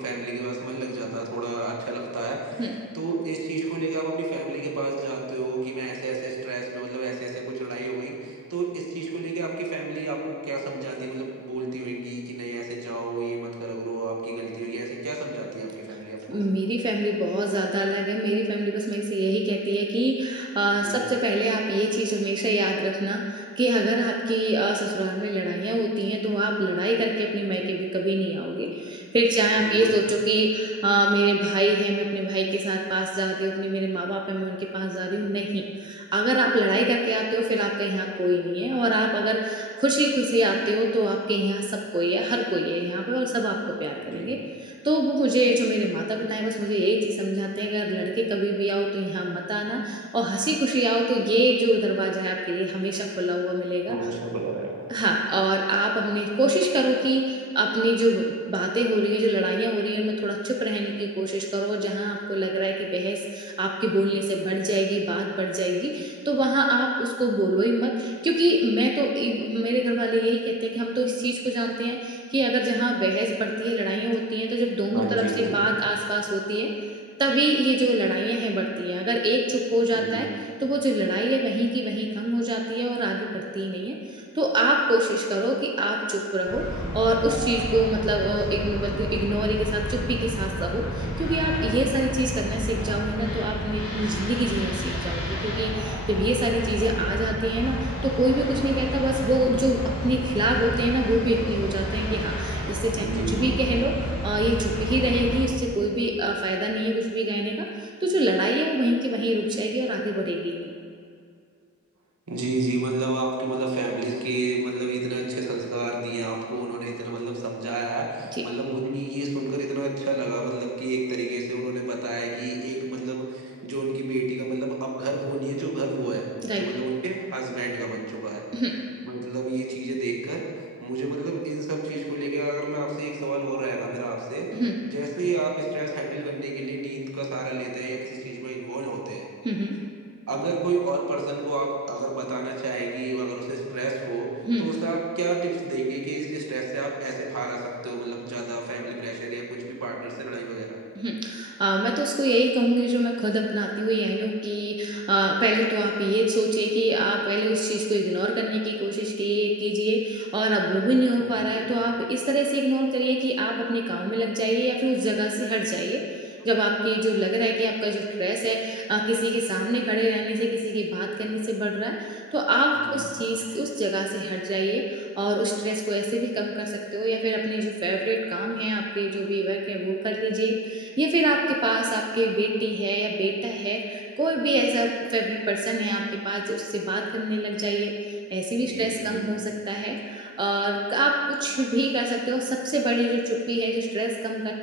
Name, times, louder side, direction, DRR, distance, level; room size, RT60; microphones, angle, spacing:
voice 1, 0.0-2.7 2.9-16.4 20.7-21.0 29.4-29.9 44.0-44.3 53.9-54.8 74.9-75.6 79.9-80.3 103.0-103.5 112.3-128.4 129.0-134.5 134.8-139.3 140.3-150.8 161.2-161.6 172.9-173.0 188.6-189.3, right 3 dB, 90° right, 1 dB, 1.1 m, -30 dB
voice 2, 16.3-44.4 44.6-54.1 54.9-76.7 77.2-80.3 80.6-86.6 86.9-103.9 104.2-110.7 118.4-118.5 126.4-126.6 128.5-128.7 134.5-134.8 139.4-139.8 144.4-144.7 151.0-187.9 188.3-194.5, right 1 dB, 20° right, 2 dB, 0.5 m, -25 dB
sound 1, 86.5-105.4, equal, 70° left, 2.3 m, -30 dB
9.4 x 6.7 x 3.7 m, 2.3 s
head